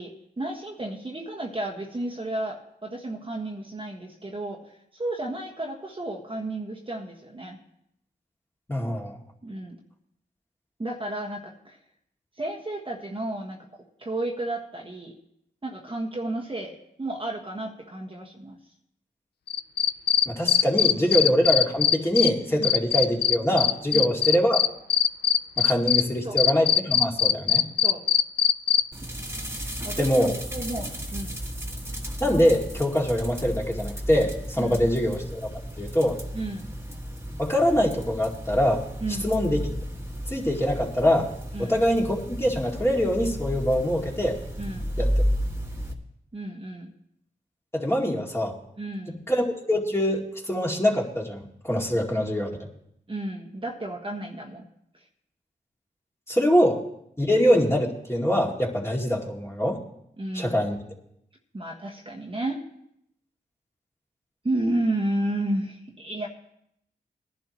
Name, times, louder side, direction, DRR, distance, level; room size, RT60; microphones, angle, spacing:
voice 1, 0.0-4.6 4.9-7.6 9.4-9.8 10.8-11.8 12.4-15.1 15.6-18.6 21.1-21.2 22.6-22.7 23.9-24.0 26.2-26.4 27.8-28.0 29.8-31.3 34.6-34.7 36.3-36.7 39.0-39.3 41.5-41.8 44.6-44.9 46.3-46.9 48.8-49.2 53.1-54.6 55.0-55.1 60.2-60.6 61.5-62.6 64.4-66.3, right 1 dB, 30° right, 0 dB, 1.5 m, -32 dB
voice 2, 8.7-9.2 20.3-24.6 25.6-27.7 30.0-30.3 32.2-35.5 35.8-36.2 37.4-38.9 39.2-39.6 40.3-41.3 41.6-44.4 45.0-45.1 47.7-48.5 49.3-52.6 56.3-56.8 57.2-59.8 60.3-60.8, equal, 15° left, -1 dB, 2.4 m, -24 dB
Cricket, 19.5-22.3 22.6-26.0 26.4-28.8, left 9 dB, 75° left, 0.4 m, -20 dB
sound 1, 28.9-45.9, equal, 15° right, 1.9 m, -33 dB
19.0 x 11.0 x 3.0 m, 0.74 s
cardioid pair, 55°, 17 cm